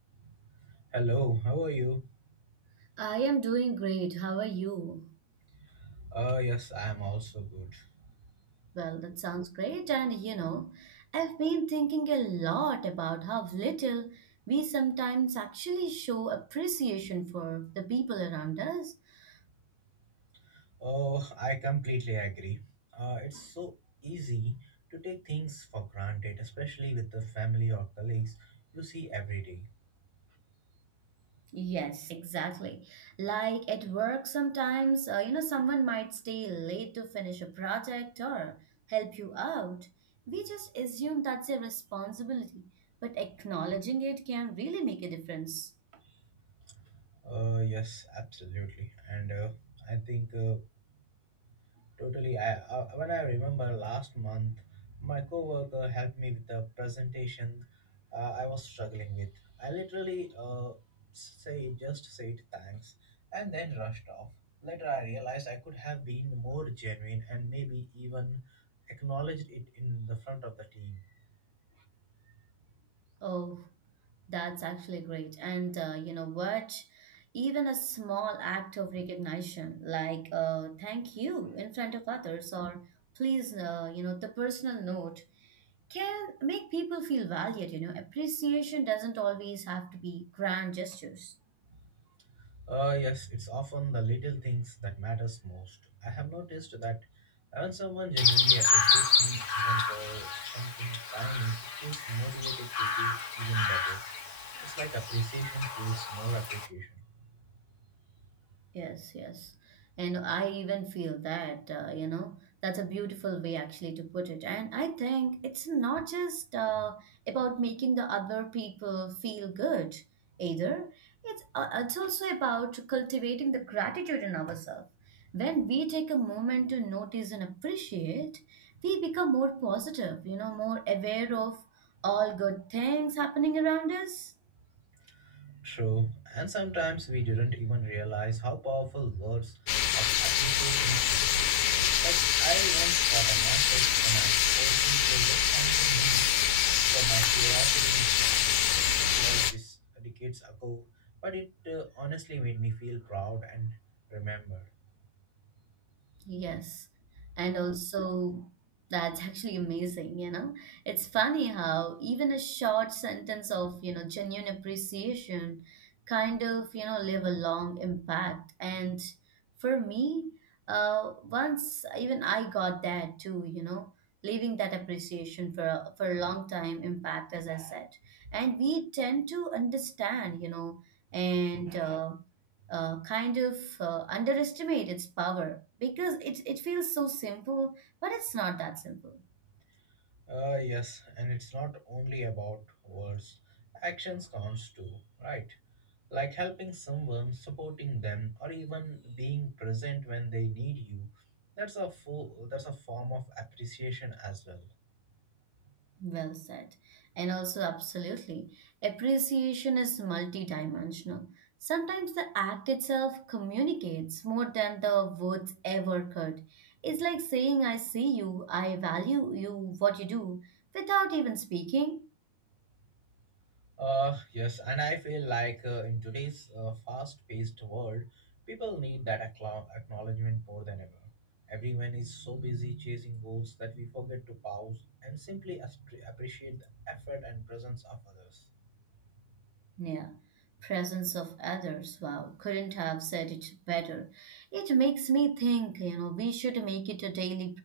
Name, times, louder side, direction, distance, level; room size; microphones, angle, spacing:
voice 1, 0.9-2.0 5.7-7.9 20.5-22.6 22.9-23.7 24.0-29.7 47.2-50.6 52.0-54.5 55.0-57.6 58.1-59.3 59.6-60.7 61.1-62.9 63.3-64.3 64.6-68.6 68.9-71.0 92.7-95.8 96.0-97.0 97.5-107.0 135.1-141.4 142.0-146.4 146.9-148.8 149.1-150.8 151.2-153.8 154.1-154.6 190.3-193.4 193.7-195.4 196.1-201.1 201.6-204.6 223.8-231.1 231.5-238.4, right 3 dB, 35° right, 4.5 m, -35 dB
voice 2, 3.0-5.1 8.7-14.2 14.5-19.3 31.5-38.6 38.9-39.9 40.3-42.7 43.0-45.7 73.2-73.7 74.3-82.9 83.2-85.2 85.9-91.3 108.7-109.5 110.0-120.0 120.4-120.9 121.2-124.9 125.3-131.6 132.0-134.3 156.3-156.8 157.4-158.5 158.9-169.1 169.6-170.3 170.7-173.9 174.2-180.8 181.1-182.2 182.7-189.2 206.0-211.3 211.6-220.5 220.7-222.1 239.8-240.2 240.6-247.6, right 7 dB, 75° right, 1.1 m, -32 dB
Chirp tweet, 98.2-106.7, left 5 dB, 50° left, 1.1 m, -30 dB
sound 1, 139.7-149.5, left 10 dB, 75° left, 2.0 m, -25 dB
8.1 x 3.8 x 3.2 m
omnidirectional pair, 3.4 m